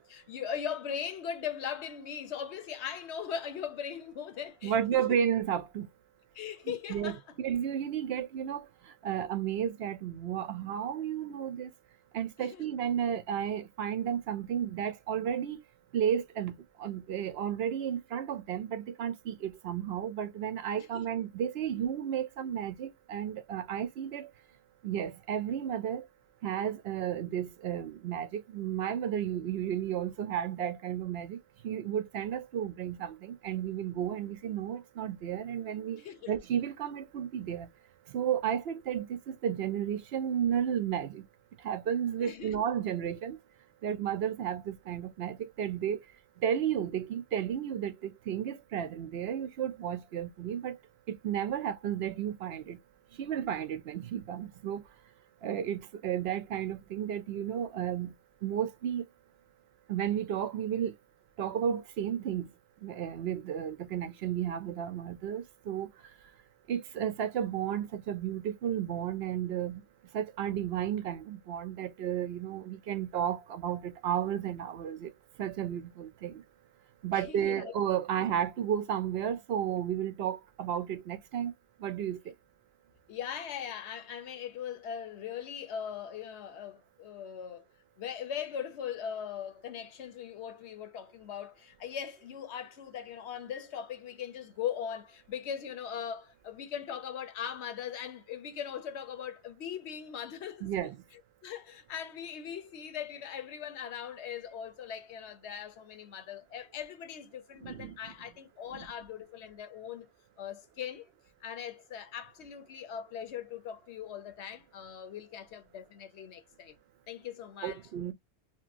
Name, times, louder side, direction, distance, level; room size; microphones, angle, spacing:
voice 1, 0.0-5.2 6.3-7.2 12.4-12.6 20.8-21.1 35.9-36.3 42.2-42.6 77.1-77.7 78.2-78.3 83.1-87.7 88.0-100.7 101.4-110.1 110.4-111.1 111.4-116.8 117.1-117.8, left 8 dB, 75° left, 0.9 m, -40 dB
voice 2, 4.6-5.9 6.7-8.7 9.0-11.7 12.1-15.6 15.9-16.5 16.8-24.3 24.8-26.1 26.4-31.4 31.6-36.0 36.3-37.7 38.1-41.2 41.6-43.4 43.8-46.0 46.4-50.8 51.1-52.8 53.2-54.8 55.4-58.1 58.4-59.0 59.9-60.9 61.4-62.5 62.8-65.9 66.7-69.8 70.1-75.1 75.4-76.4 77.0-81.5 81.8-82.3 100.6-101.0 107.6-108.1 108.7-108.9 117.6-118.1, right 9 dB, 70° right, 0.7 m, -33 dB
2.9 x 2.8 x 2.4 m
omnidirectional pair, 1.2 m